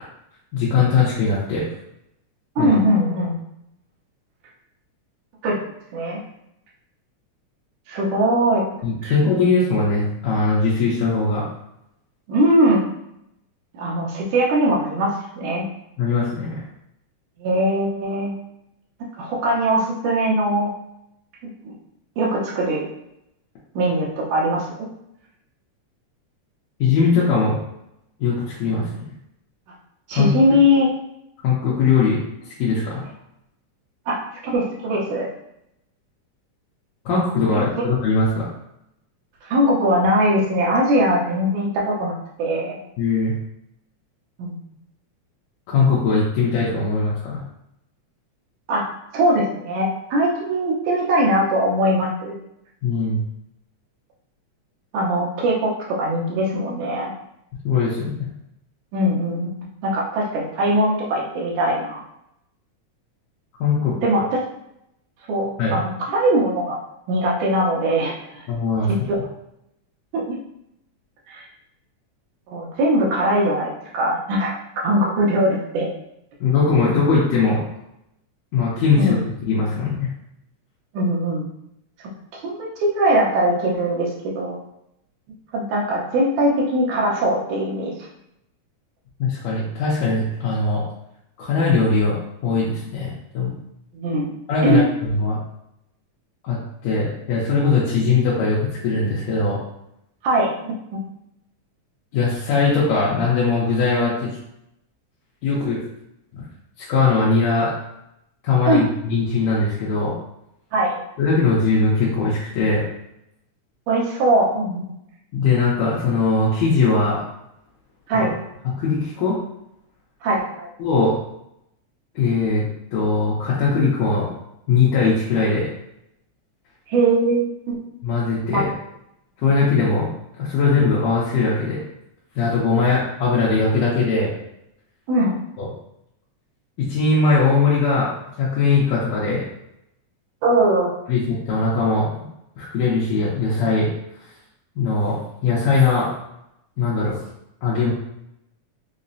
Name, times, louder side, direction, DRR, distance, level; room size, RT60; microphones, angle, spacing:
voice 1, 0.5-1.7 2.6-2.7 8.8-11.5 16.0-16.6 26.8-27.6 28.2-29.0 30.1-30.3 31.4-32.2 32.6-33.0 37.1-38.5 43.0-43.3 45.7-47.4 52.8-53.2 57.6-58.3 63.6-64.2 65.6-65.8 68.5-68.9 76.4-77.6 78.5-79.2 79.4-80.1 89.2-90.8 91.4-92.2 92.4-93.5 94.5-95.4 96.4-99.6 102.1-104.3 105.4-105.8 106.8-107.7 108.4-110.1 111.2-112.9 115.3-117.2 118.1-118.3 118.8-119.4 120.8-121.2 122.2-124.3 124.7-125.7 128.0-128.7 129.4-130.1 130.4-131.8 132.4-134.3 135.6-135.7 136.8-138.1 138.4-139.5 141.1-142.1 142.6-143.9 144.8-146.1 146.8-147.2 147.6-147.9, left 4 dB, 75° left, -7 dB, 1.8 m, -20 dB
voice 2, 2.6-3.3 5.4-5.5 5.9-6.2 7.9-8.7 9.0-9.1 12.3-12.8 13.7-15.6 17.4-18.3 19.0-20.7 21.4-21.7 22.2-22.8 23.8-24.9 30.1-30.9 34.1-34.2 34.4-35.3 39.5-42.1 42.4-42.8 44.4-44.6 48.7-48.8 49.1-52.4 54.9-57.1 58.9-59.6 59.8-62.0 63.8-64.2 65.3-66.8 67.1-68.4 68.9-69.2 70.1-70.4 71.3-71.4 72.5-74.6 74.8-75.9 79.0-79.2 80.9-81.4 82.4-82.7 82.9-84.6 85.5-87.9 93.9-94.3 94.6-94.8 100.2-101.0 108.7-108.8 110.7-110.9 113.9-114.9 118.1-118.3 120.2-120.7 126.9-127.8 128.5-128.6 132.8-132.9 135.1-135.3 140.4-140.9, right 1 dB, 90° right, -3 dB, 2.3 m, -20 dB
5.5 x 2.1 x 2.6 m, 0.80 s
omnidirectional pair, 3.5 m